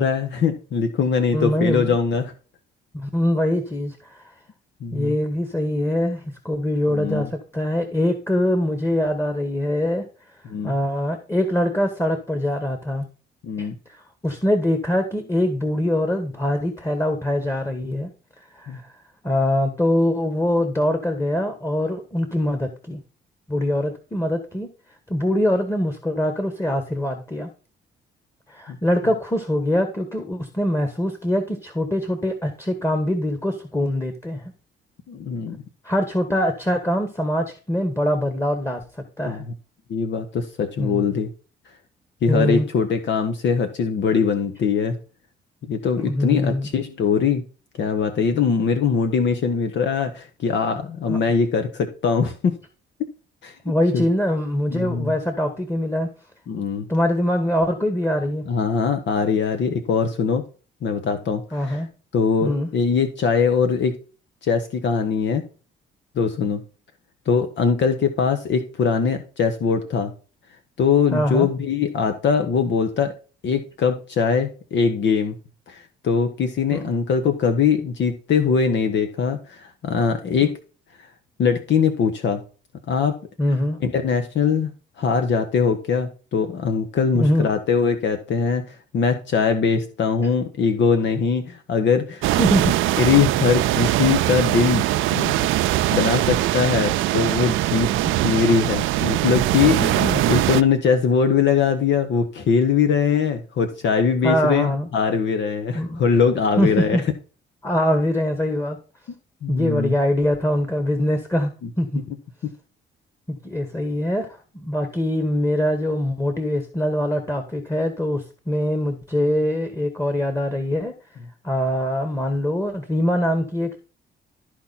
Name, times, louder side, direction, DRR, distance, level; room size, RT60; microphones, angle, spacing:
voice 1, 0.0-2.3 4.8-5.1 6.9-7.3 10.4-10.7 13.4-13.7 18.7-18.8 28.7-28.8 35.1-35.6 39.3-39.4 39.9-41.3 42.2-45.0 45.6-47.4 47.8-52.5 53.4-53.5 53.9-54.1 54.7-55.1 56.5-56.9 58.5-60.4 60.8-61.8 62.1-64.0 64.4-65.4 66.2-66.6 67.3-70.1 70.8-73.1 73.4-75.4 75.7-80.5 81.4-82.4 82.9-83.2 83.8-84.7 85.0-92.4 93.0-95.5 95.9-97.9 98.2-107.0 109.4-109.9, left 6 dB, 65° left, 7 dB, 1.2 m, -21 dB
voice 2, 1.3-2.0 2.9-4.3 4.9-10.0 10.6-13.0 13.6-18.1 18.5-18.9 19.2-23.0 23.5-24.7 25.1-27.5 28.5-34.5 35.8-39.4 40.8-41.1 42.3-42.7 46.0-46.7 51.1-51.2 53.6-56.1 56.9-58.4 61.5-61.9 62.4-62.7 71.1-71.5 76.7-76.8 83.4-83.8 87.1-87.5 92.4-92.7 98.0-98.1 104.2-104.9 105.7-106.0 106.6-107.0 107.6-108.8 109.5-111.5 111.8-112.0 113.3-120.9 121.4-123.8, left 1 dB, 15° left, 7 dB, 1.6 m, -23 dB
atlantic storm, 92.2-100.6, right 15 dB, 90° right, 0.5 m, -21 dB
13.0 x 4.4 x 4.2 m, 0.36 s
cardioid pair, 90°, 20 cm